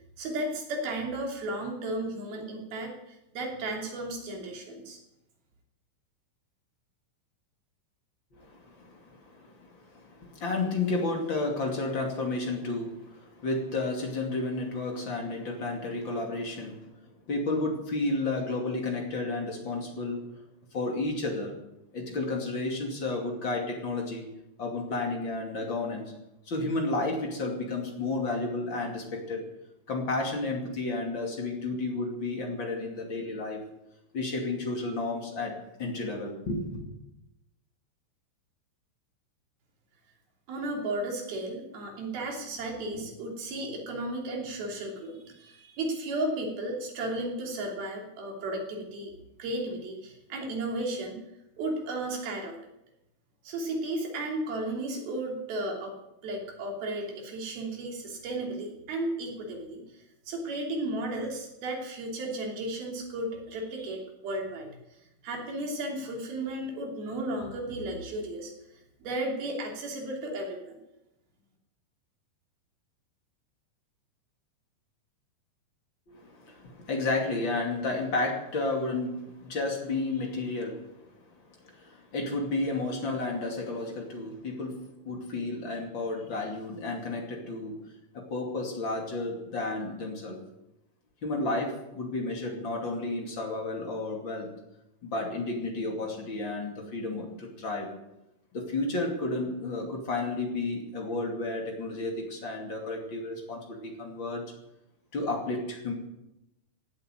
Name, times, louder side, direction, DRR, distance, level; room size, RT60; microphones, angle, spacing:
voice 1, 0.2-5.0 40.5-49.1 49.4-51.2 51.6-52.6 53.4-55.9 56.2-59.8 60.3-64.7 65.2-68.5 69.0-70.8, right 1 dB, 55° right, 0 dB, 4.7 m, -34 dB
voice 2, 8.3-20.3 20.7-21.5 21.9-24.2 24.6-26.1 26.5-29.4 29.9-33.6 34.1-35.5 35.8-36.8 76.1-80.9 81.6-87.8 88.1-90.4 91.2-94.5 95.0-97.9 98.5-104.4 105.1-105.9, left 2 dB, 35° left, 1 dB, 2.4 m, -32 dB
17.0 x 8.6 x 9.2 m, 0.90 s
omnidirectional pair, 5.4 m